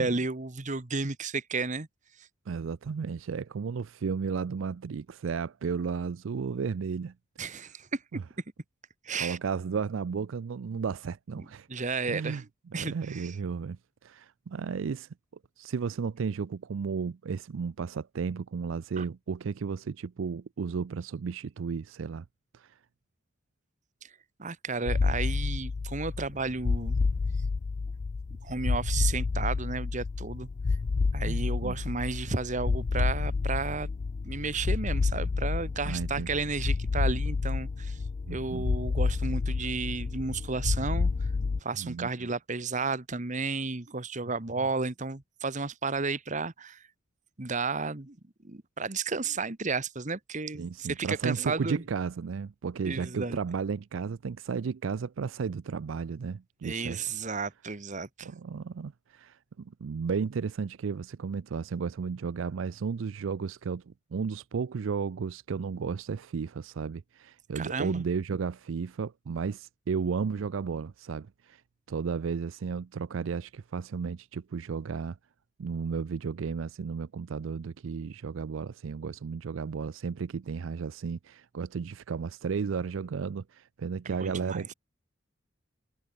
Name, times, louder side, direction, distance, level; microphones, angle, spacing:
voice 1, 0.0-1.9 7.4-8.0 9.0-9.4 11.4-12.4 12.7-13.4 19.0-19.1 24.0-24.1 24.4-27.0 28.4-30.5 31.1-33.9 34.2-38.0 38.3-41.1 41.6-46.8 47.4-48.2 48.4-51.8 52.8-53.4 56.6-58.3 67.5-68.0 84.0-84.7, right 4 dB, 40° right, 1.3 m, -33 dB
voice 2, 2.5-7.1 7.5-7.7 8.1-8.2 9.2-11.7 12.1-15.1 15.6-22.2 22.5-22.8 31.2-31.8 35.9-36.3 38.3-38.7 41.8-42.3 50.5-57.0 58.2-71.6 71.9-75.2 75.6-84.7, right 5 dB, 75° right, 0.4 m, -34 dB
sound 1, 24.9-41.6, left 4 dB, 40° left, 0.3 m, -29 dB
head